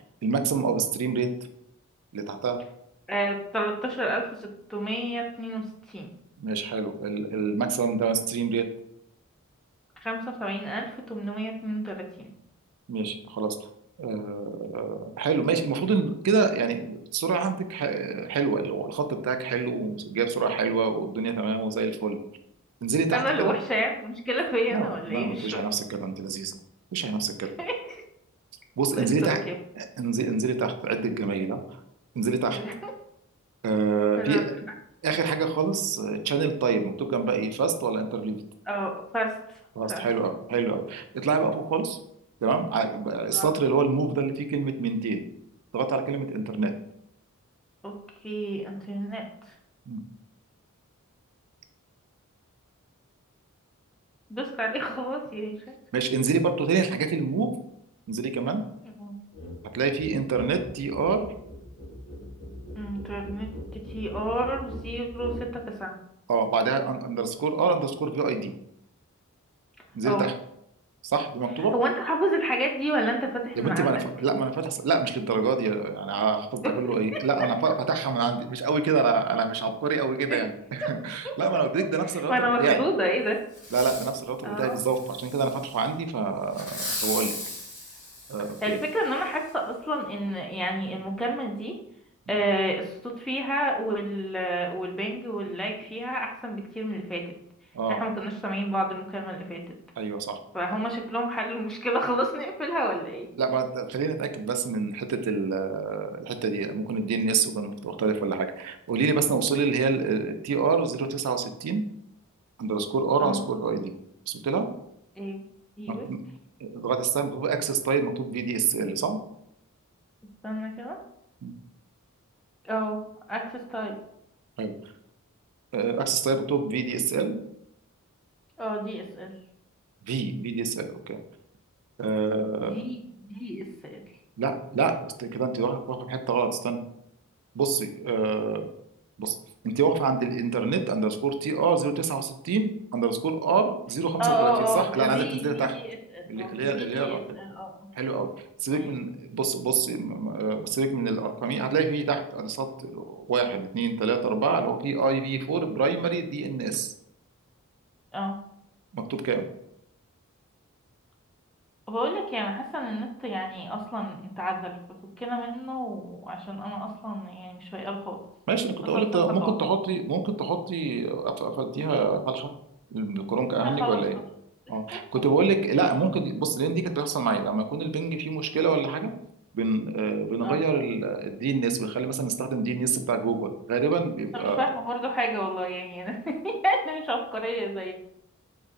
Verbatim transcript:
الماكسيموم اوف ستريم ريت اللي تحتها آه، تلتاشر ألف ستمية اتنين وستين. ماشي حلو. الماكسيموم ده ستريم ريت خمسة وسبعين ألف تمنمية اتنين وتلاتين. ماشي خلاص. آه حلو ماشي. المفروض ان كده يعني السرعه عندك حلوه، الخط بتاعك حلو وجايب سرعه حلوه والدنيا تمام وزي الفل. انزلي تحت انا اللي وحشه يعني، مشكله فيا انا ولا ايه؟ مش على نفسك كده، انت لذيذه. مش على نفسك كده. بص انزلي تحت، انزلي انزلي تحت عد الجمايل. انزلي تحت. آه دي اخر حاجه خالص. تشانل تايم مكتوب جنبها ايه؟ فاست ولا انترميديت؟ اه فاست. فاست حلو قوي حلو قوي. اطلعي بقى فوق خالص. تمام. السطر اللي هو الموف ده اللي فيه كلمه مينتين، ضغط على كلمه انترنت. اوكي انترنت. دوست عليه خلاص يا باشا. ماشي. انزلي برضه تاني الحاجات الموف، انزلي كمان هتلاقي فيه انترنت تي ار انترنت تي ار صفر ستة تسعة. اه بعدها اندرسكور ار اندرسكور في اي دي. انزلي تحت صح دي مكتوبه. هو انت حافظ الحاجات دي ولا انت فاتح يا بنتي؟ ما انا ف... لا ما انا فاتح. لا مش للدرجه دي يعني هحفظ كله ايه. لا انا فاتحها من عندي مش قوي كده. انا انا مش عبقري قوي كده يعني. لا ما انا قلت لك ده نفس الرقم. انا مخضوضه ايه ده؟ لا لا ده نفس الرقم بتاعي بالظبط، عشان كده انا فاتحه عندي فبقول لك. آه الفكره ان انا حاسه اصلا ان يعني المكالمه دي آه الصوت فيها وال والبنج واللايك فيها احسن بكتير من اللي فاتت. اه احنا ما كناش سامعين بعض المكالمه اللي فاتت. ايوه صح. فهم شكلهم حلوا المشكله خلاص نقفلها ولا ايه؟ لا ما خلينا نتاكد بس من حته الحته دي. ممكن الدي ان اس مختلف ولا حاجه. قولي لي بس نوصل لي اللي هي التي ار صفر تسعة وستين اندرسكور ار اندرسكور اي دي. وصلت لها؟ ايه ايوه. لغايه السهم مكتوب اكسس تايم مكتوب في دي اس ال صح؟ استنى كده. اه اكسس تايم. حلو. اكسس تايم مكتوب في دي اس ال. اه دي اس ال. في في دي اس ال اوكي. دي دي اس ال. لا لا كده انت واقفه في حته غلط. استنى بصي. آه بص انت واقفه عند الانترنت اندرسكور تي ار صفر تسعة وستين اندرسكور ار صفر خمسة وتلاتين صح؟ لا انا عايزك تنزلي تحت اللي هي اللي هي حلو قوي. سيبك من بص بصي سيبك من الارقام. هتلاقي فيه تحت ادرسات واحد اثنين ثلاثة أربعة اللي هو بي اي في أربعة برايمري دي ان اس. اه مكتوب كام؟ بقول لك يعني حاسه ان النت يعني اصلا اتعدل فكنا منه، عشان انا اصلا يعني مش فايقه خالص. ماشي. انا كنت اقول لك ممكن تحطي ممكن تحطي قفلتيها فاتحه الكرونك اهنك ولا ايه؟ اه كنت بقول لك لا ممكن. بص لان دي كانت بتحصل معايا لما يكون البنج فيه مشكله ولا حاجه بن آه بنغير الدي ان اس، بنخلي مثلا نستخدم دي ان اس بتاع جوجل غالبا بيبقى. انا مش فاهمه برضه حاجه والله يعني انا مش عبقريه زيك.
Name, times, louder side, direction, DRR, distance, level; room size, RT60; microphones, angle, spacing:
voice 1, 0.2-1.3 2.1-2.6 6.4-8.7 12.9-13.6 14.0-22.2 22.8-23.5 24.7-26.6 26.9-27.5 28.8-29.4 29.8-31.6 32.2-32.6 33.6-34.6 35.0-38.4 39.8-42.0 42.4-45.2 45.7-46.7 49.9-50.0 55.9-57.5 58.1-58.6 59.7-61.3 66.3-68.5 69.9-70.3 71.0-71.7 73.6-82.3 82.6-82.8 83.7-87.3 88.3-88.8 92.3-92.4 97.7-98.0 100.0-100.4 103.4-111.8 112.6-113.9 114.3-114.7 115.9-116.2 116.6-119.2 121.4-121.5 124.6-124.7 125.7-127.4 130.0-131.2 132.0-132.8 134.4-136.8 137.6-138.7 139.2-139.4 139.6-145.8 146.3-147.4 148.0-148.3 148.6-156.9 158.9-159.5 168.5-172.5 172.9-174.2 174.7-179.1 179.5-184.7, right 5 dB, 85° right, 8 dB, 0.4 m, -26 dB
voice 2, 3.1-6.1 10.0-12.3 23.1-25.6 27.6-28.0 28.9-29.5 32.5-32.9 34.2-34.4 38.7-39.4 39.9-40.0 43.3-43.5 47.8-47.9 48.2-49.2 54.3-55.7 59.0-59.1 62.8-65.9 70.0-70.3 71.7-74.0 76.6-77.5 80.3-80.4 80.8-80.9 81.2-81.3 82.3-83.4 84.4-84.8 88.6-91.8 92.3-97.3 97.9-99.7 100.5-103.3 113.2-113.4 115.2-115.4 115.8-116.1 120.4-121.0 122.6-123.0 123.3-124.0 128.6-129.3 132.3-133.7 133.9-134.0 144.2-147.9 148.8-148.9 158.1-158.4 161.9-168.2 168.9-169.0 169.4-169.5 173.6-174.0 174.9-175.0 180.4-180.6 184.3-187.9, right 1 dB, ahead, 0 dB, 0.4 m, -30 dB
sound 1, 59.3-59.6 59.8-65.5, equal, 85° left, 1.4 m, -41 dB
Fireworks, 83.5-84.2 84.7-85.7 86.5-88.9 89.5-89.6, left 2 dB, 35° left, 1.1 m, -36 dB
3.8 x 2.6 x 2.4 m, 0.74 s
head